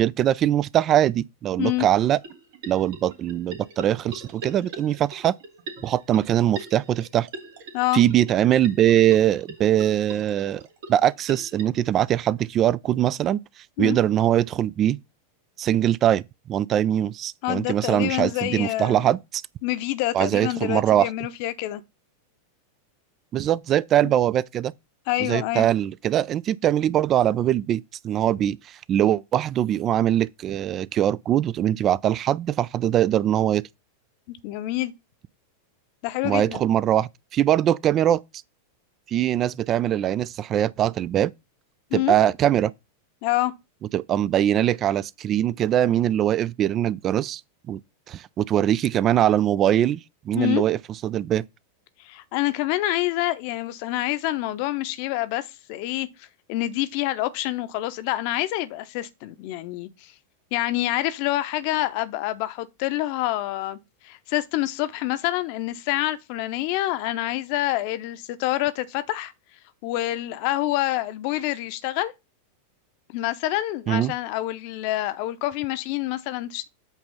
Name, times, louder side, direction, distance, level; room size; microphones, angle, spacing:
voice 1, 0.0-2.2 2.7-5.3 5.8-7.3 7.9-10.6 10.9-13.4 13.8-15.0 15.6-19.4 20.1-21.1 23.3-24.7 25.2-33.6 36.2-38.2 39.1-41.3 41.9-42.7 43.9-47.4 47.7-47.8 48.1-50.0 50.3-51.4 73.9-74.1, right 11 dB, 30° right, 0.3 m, -22 dB
sound 1, 2.2-11.6, right 3 dB, 50° right, 2.3 m, -42 dB
voice 2, 17.4-19.0 19.6-21.8 24.0-24.1 25.1-25.7 34.3-34.9 36.0-36.6 41.9-42.1 43.2-43.5 50.3-50.6 52.0-60.1 60.5-63.8 64.0-69.3 69.8-72.1 73.1-76.7, left 16 dB, 45° left, 0.8 m, -27 dB
8.1 x 3.4 x 5.6 m
figure-of-eight pair, 90°, 0 cm